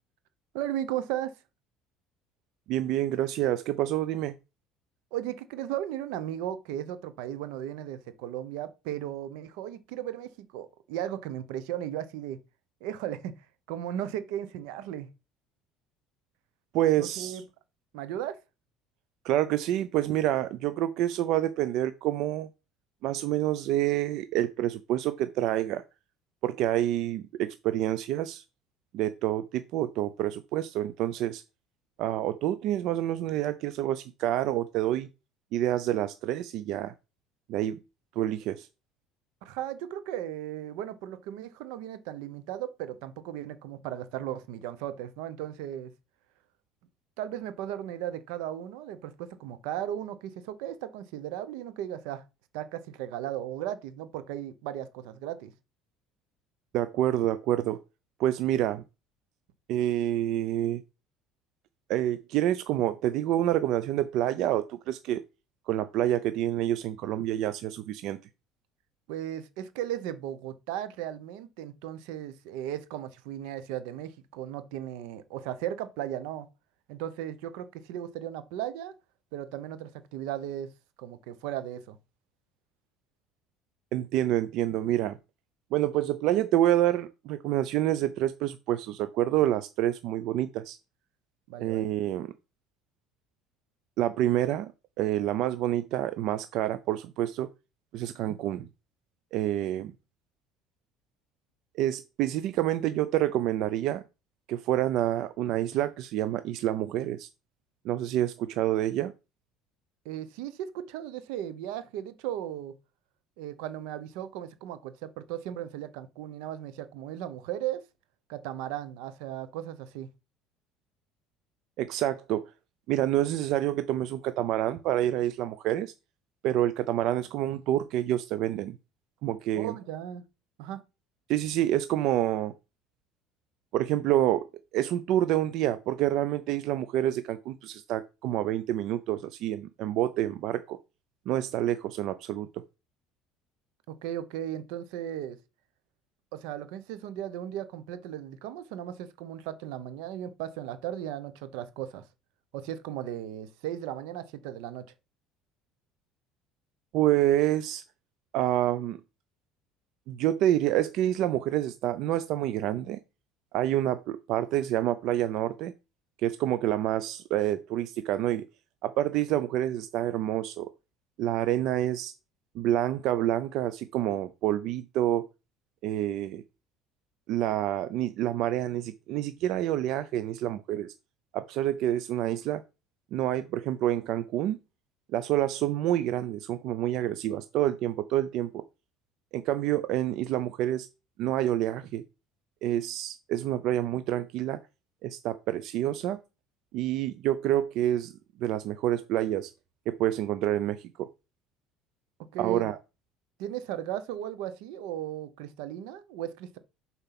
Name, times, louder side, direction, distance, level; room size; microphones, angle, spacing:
voice 1, 0.5-1.3 5.1-12.4 12.8-13.3 13.7-15.1 17.0-17.4 17.9-18.4 39.4-45.9 47.2-52.2 52.5-55.5 69.1-76.5 76.9-78.9 79.3-80.7 81.0-82.0 91.5-91.9 110.0-112.7 113.4-117.8 118.3-120.1 129.5-130.2 130.6-130.8 143.9-145.4 146.3-152.0 152.5-154.8 202.2-202.7 203.4-206.6, right 11 dB, 85° right, 0.8 m, -36 dB
voice 2, 2.7-4.4 16.7-17.4 19.2-22.5 23.0-25.8 26.4-28.4 28.9-31.4 32.0-35.1 35.5-36.9 37.5-37.8 38.2-38.7 56.7-57.8 58.2-58.8 59.7-60.8 61.9-65.2 65.7-68.2 83.9-85.2 85.7-90.8 91.6-92.3 94.0-94.7 95.0-97.5 97.9-98.7 99.3-99.9 101.7-104.0 104.5-107.3 107.8-109.1 121.8-122.5 122.9-125.9 126.4-128.8 129.2-129.7 131.3-132.5 133.7-134.5 134.7-140.8 141.3-142.6 156.9-157.8 158.3-159.0 160.1-163.0 163.5-165.7 166.2-168.5 168.8-170.7 171.2-172.1 172.5-175.3 175.8-176.4 177.3-180.9 181.3-182.6 183.1-184.6 185.1-188.6 189.3-190.9 191.2-192.0 192.6-194.6 195.0-196.2 196.7-198.1 198.4-199.5 199.9-201.1 202.4-202.8, right 13 dB, 65° right, 0.5 m, -28 dB
6.8 x 4.3 x 5.9 m
cardioid pair, 135°, 0 cm